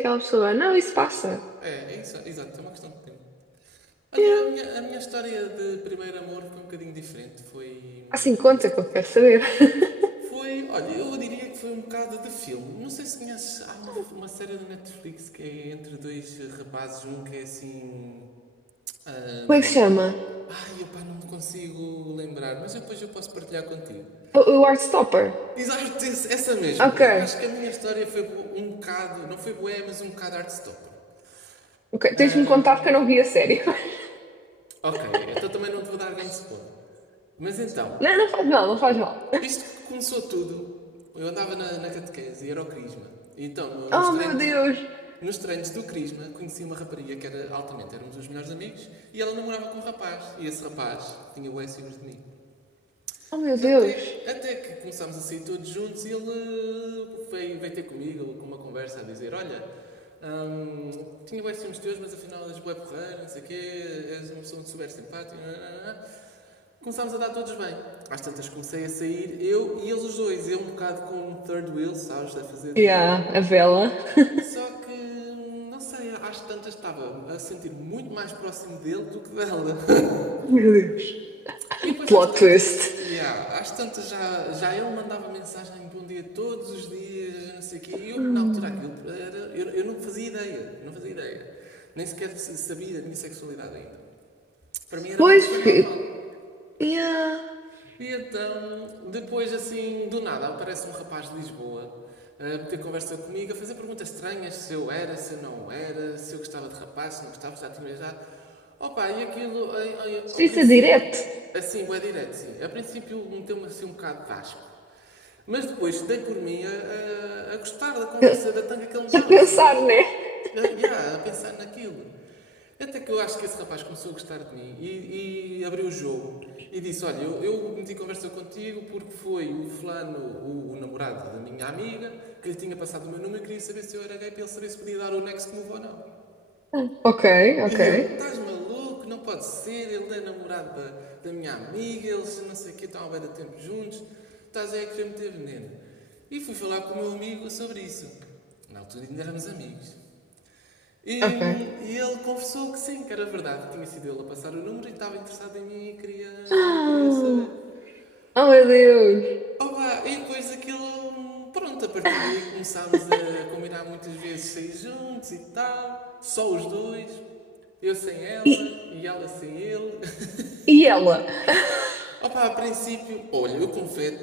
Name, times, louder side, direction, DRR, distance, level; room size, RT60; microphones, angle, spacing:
voice 1, 0.0-1.4 4.2-4.5 8.1-10.1 13.9-14.0 19.5-20.2 24.3-25.3 26.8-27.3 32.0-34.1 36.2-36.3 38.0-39.4 43.9-44.8 53.3-54.1 72.8-74.4 80.5-81.1 81.5-83.3 88.2-88.8 95.2-95.8 96.8-97.4 110.3-111.2 118.2-118.4 119.1-120.3 136.7-138.0 151.2-151.6 156.5-157.5 158.4-159.3 162.0-162.4 163.1-163.2 168.4-168.6 170.7-172.2, right 1 dB, 15° right, 7 dB, 0.7 m, -18 dB
voice 2, 1.6-3.2 3.7-3.8 4.1-8.4 10.3-18.3 19.1-19.8 20.5-24.0 25.6-30.8 31.2-31.6 32.1-32.7 34.8-36.7 37.4-38.0 39.4-40.6 41.1-44.5 45.2-52.2 53.1-54.0 54.2-66.4 66.8-73.2 74.5-80.5 81.8-94.0 94.9-96.0 97.8-101.9 102.2-110.9 111.5-119.7 120.5-126.3 126.7-136.0 137.6-145.7 146.3-148.2 148.7-149.9 150.6-150.8 151.0-157.5 159.6-165.9 166.2-167.2 167.8-170.7 171.4-171.7 172.2-174.1, right 2 dB, 55° right, 3 dB, 3.6 m, -32 dB
26.5 x 23.5 x 9.6 m, 2.3 s
head